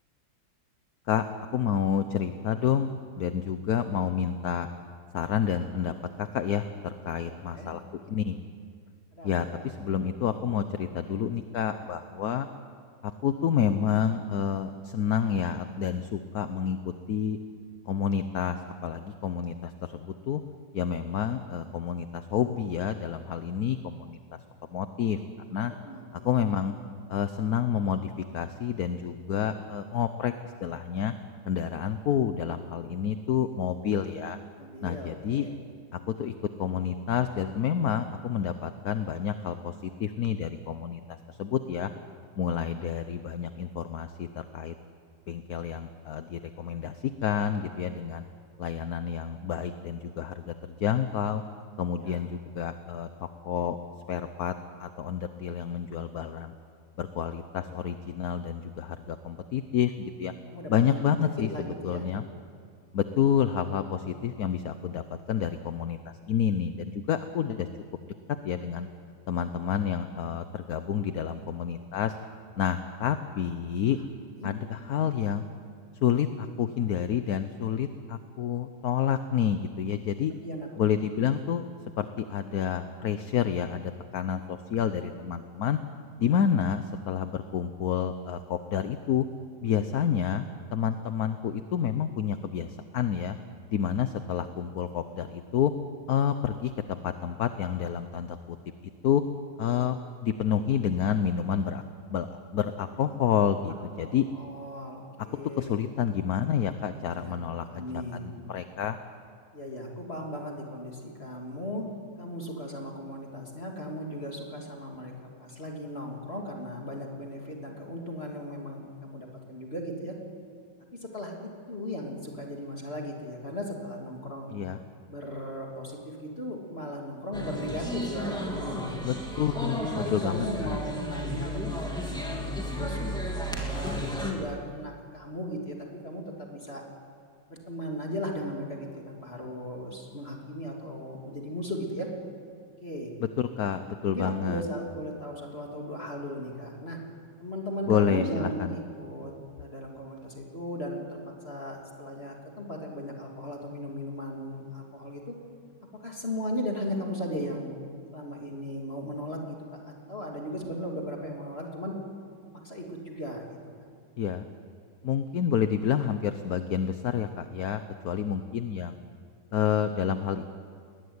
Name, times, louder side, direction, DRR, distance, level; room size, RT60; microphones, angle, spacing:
voice 1, 1.5-2.9 3.2-4.7 5.1-5.9 6.2-8.4 9.2-12.5 13.0-17.4 17.9-20.4 20.7-24.2 24.7-25.2 25.5-25.7 26.2-26.7 27.1-31.1 31.5-34.4 34.8-35.5 35.9-36.3 36.6-41.9 42.4-44.7 45.3-48.2 48.6-51.4 51.8-53.8 54.1-54.5 54.8-56.5 57.0-60.3 60.7-62.2 62.9-67.7 68.4-68.9 69.3-72.2 72.6-74.0 74.4-75.4 76.0-80.3 80.8-81.6 82.0-85.8 86.2-89.2 89.6-90.4 90.7-93.4 93.7-95.7 96.1-98.6 99.0-99.2 99.6-100.0 100.2-101.8 102.1-104.3 105.3-107.9 108.1-109.0 124.5-124.8 129.0-130.8 143.2-144.6 147.9-148.7 164.2-164.4 165.0-169.0 169.5-170.4, left 8 dB, 60° left, 10 dB, 1.2 m, -29 dB
voice 2, 7.2-7.7 9.1-9.6 25.6-26.4 34.6-35.5 51.9-52.2 60.5-62.0 74.4-74.5 80.4-80.7 86.2-86.5 104.0-105.7 107.0-107.4 107.7-108.3 109.5-111.9 112.2-120.2 120.9-124.5 125.1-129.0 129.6-136.8 137.5-142.1 142.8-143.1 144.1-147.0 147.4-155.3 156.0-157.7 158.1-162.0 162.6-163.6, left 1 dB, 35° left, 0 dB, 3.2 m, -37 dB
sound 1, 127.3-134.3, equal, ahead, 3.0 m, -33 dB
21.5 x 19.0 x 9.6 m, 2.2 s
omnidirectional pair, 2.0 m